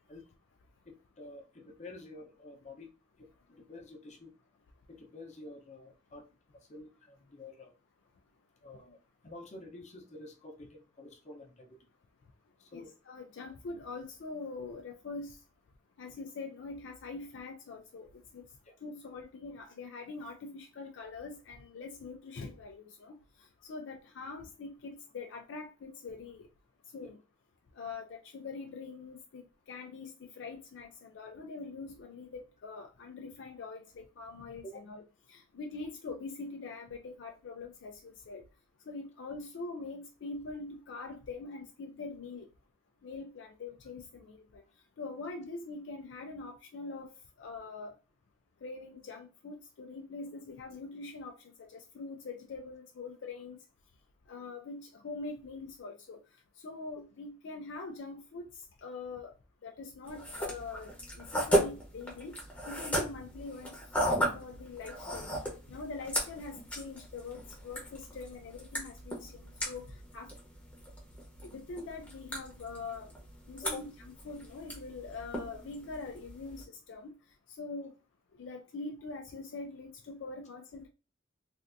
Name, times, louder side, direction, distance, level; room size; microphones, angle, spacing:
voice 1, 0.8-2.9 3.2-4.3 4.9-6.2 6.5-7.8 8.6-9.0 9.2-11.9 12.6-12.9 18.6-18.7 27.0-27.1 34.6-34.8 73.6-73.8, left 2 dB, 35° left, 0.7 m, -49 dB
voice 2, 12.7-15.4 16.0-18.1 18.3-18.4 18.8-26.5 26.9-27.2 27.8-35.0 35.3-38.4 38.9-42.5 43.0-44.6 45.0-48.0 48.6-53.6 54.3-56.2 56.6-58.5 58.8-59.3 59.6-62.4 62.7-63.8 64.3-65.3 65.7-70.3 71.4-73.1 73.5-73.9 74.3-77.1 77.6-77.9 78.4-80.9, left 3 dB, 65° left, 0.4 m, -43 dB
sound 1, 60.0-76.6, equal, 10° left, 0.9 m, -36 dB
3.3 x 2.6 x 2.5 m
head